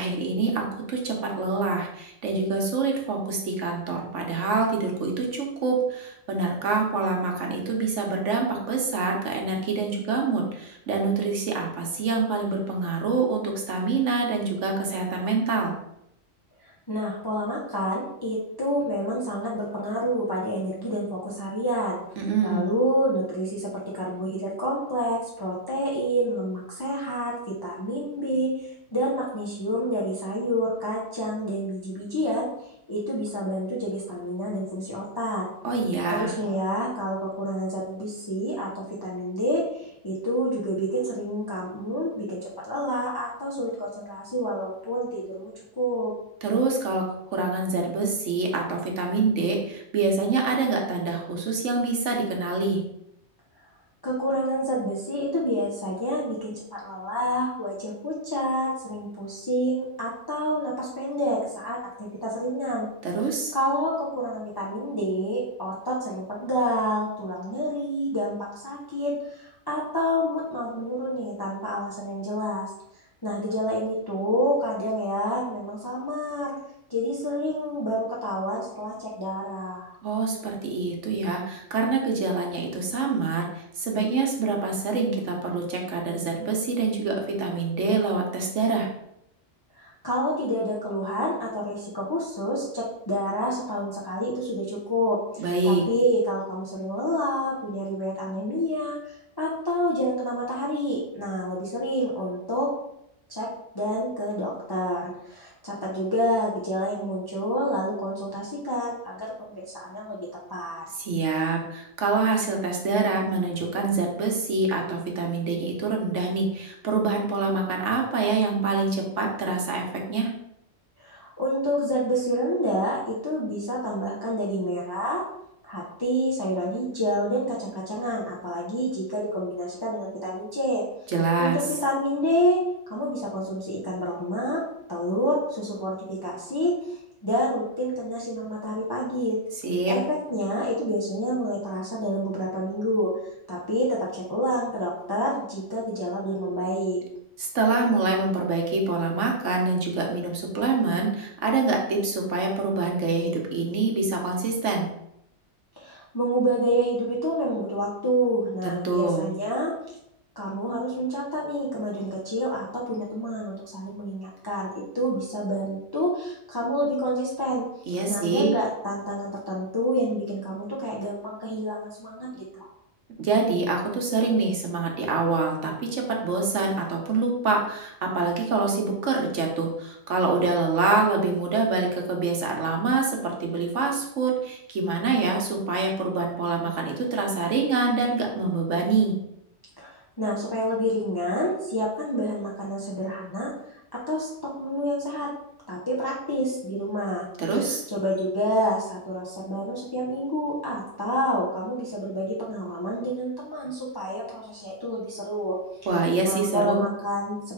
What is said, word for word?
Akhir ini aku tuh cepat lelah dan juga sulit fokus di kantor, padahal tidurku itu cukup. Benarkah pola makan itu bisa berdampak besar ke energi dan juga mood? Dan nutrisi apa sih yang paling berpengaruh untuk stamina dan juga kesehatan mental? Nah, pola makan itu memang sangat berpengaruh pada energi dan fokus harian. Mm-mm. Lalu, nutrisi seperti karbohidrat kompleks, protein, lemak sehat, vitamin B, dan magnesium dari sayur, kacang, dan biji-bijian itu bisa bantu jaga stamina dan fungsi otak. Oh Terus iya. nih ya, kalau kekurangan zat besi atau vitamin D itu juga bikin sering kamu bikin cepat lelah atau sulit konsentrasi walaupun tidurmu cukup. Terus kalau kekurangan zat besi atau vitamin D, biasanya ada nggak tanda khusus yang bisa dikenali? Kekurangan zat besi itu biasanya bikin cepat lelah, wajah pucat, sering pusing, atau napas pendek saat aktivitas ringan. Terus, Kalau kekurangan vitamin D, otot sering pegal, tulang nyeri, gampang sakit, atau mood malah menurun nih tanpa alasan yang jelas. Nah, gejala ini tuh kadang ya memang samar, jadi sering baru ketahuan setelah cek darah. oh seperti itu ya. Karena gejalanya itu samar, sebaiknya seberapa sering kita perlu cek kadar zat besi dan juga vitamin D lewat tes darah? Kalau tidak ada keluhan atau risiko khusus, cek darah setahun sekali itu sudah cukup. Baik. Tapi kalau kamu sering lelah, punya riwayat anemia, atau jarang kena matahari, nah lebih sering untuk cek dan ke dokter. Catat juga gejala yang muncul, lalu konsultasikan agar pemeriksaannya lebih tepat. Siap. Kalau hasil tes darah menunjukkan zat besi atau vitamin D-nya itu rendah nih, perubahan pola makan apa ya yang paling cepat terasa efeknya? Untuk zat besi rendah itu bisa tambahkan daging merah, hati, sayuran hijau, dan kacang-kacangan, apalagi jika dikombinasikan dengan vitamin C. Untuk Jelas. vitamin D, kamu bisa konsumsi ikan berlemak, telur, susu fortifikasi, dan rutin kena sinar matahari pagi. Sip. Efeknya itu biasanya mulai terasa dalam beberapa minggu, tapi tetap cek ulang ke dokter jika gejala belum membaik. Setelah mulai memperbaiki pola makan dan juga minum suplemen, ada nggak tips supaya perubahan gaya hidup ini bisa konsisten? Mengubah gaya hidup itu memang butuh waktu. Nah, Tentu. biasanya kamu harus mencatat nih kemajuan kecil atau punya teman untuk saling mengingatkan. Itu bisa bantu kamu lebih konsisten. Iya Nah, ada sih. nggak tantangan tertentu yang bikin kamu tuh kayak gampang kehilangan semangat gitu? Jadi aku tuh sering nih semangat di awal, tapi cepat bosan ataupun lupa. Apalagi kalau sibuk kerja tuh. Kalau udah lelah, lebih mudah balik ke kebiasaan lama seperti beli fast food. Gimana ya supaya perubahan pola makan itu terasa ringan dan gak membebani? Nah, supaya lebih ringan, siapkan bahan makanan sederhana atau stok menu yang sehat, tapi praktis di rumah. Terus, Coba juga satu resep baru setiap minggu, atau kamu bisa berbagi pengalaman dengan teman supaya prosesnya itu lebih seru. wah iya sih Nah, seru. pola makan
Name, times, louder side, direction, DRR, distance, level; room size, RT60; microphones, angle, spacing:
voice 1, 0.0-15.7 22.2-22.7 35.6-36.4 46.4-47.1 47.3-52.8 63.0-63.5 80.0-83.4 83.8-88.9 95.4-95.8 111.0-120.3 131.1-131.6 139.6-139.9 147.4-154.9 158.6-159.3 167.9-168.6 173.2-189.2 197.4-197.8 205.9-206.8, right 4 dB, 80° right, 1 dB, 1.3 m, -25 dB
voice 2, 16.9-22.0 22.4-28.5 28.9-32.5 32.9-35.5 36.1-42.4 42.7-46.1 54.0-62.9 63.2-72.7 73.2-76.6 76.9-79.9 89.8-102.7 103.3-103.5 103.7-110.8 121.0-125.2 125.6-130.8 131.4-132.6 132.9-134.6 134.9-139.4 139.9-143.1 143.5-147.0 155.8-159.7 160.4-167.6 168.1-172.7 189.8-193.5 193.9-195.3 195.7-197.2 197.5-205.6 206.2-207.5, equal, 25° left, -5 dB, 0.7 m, -28 dB
3.2 x 3.2 x 4.8 m, 0.77 s
omnidirectional pair, 1.2 m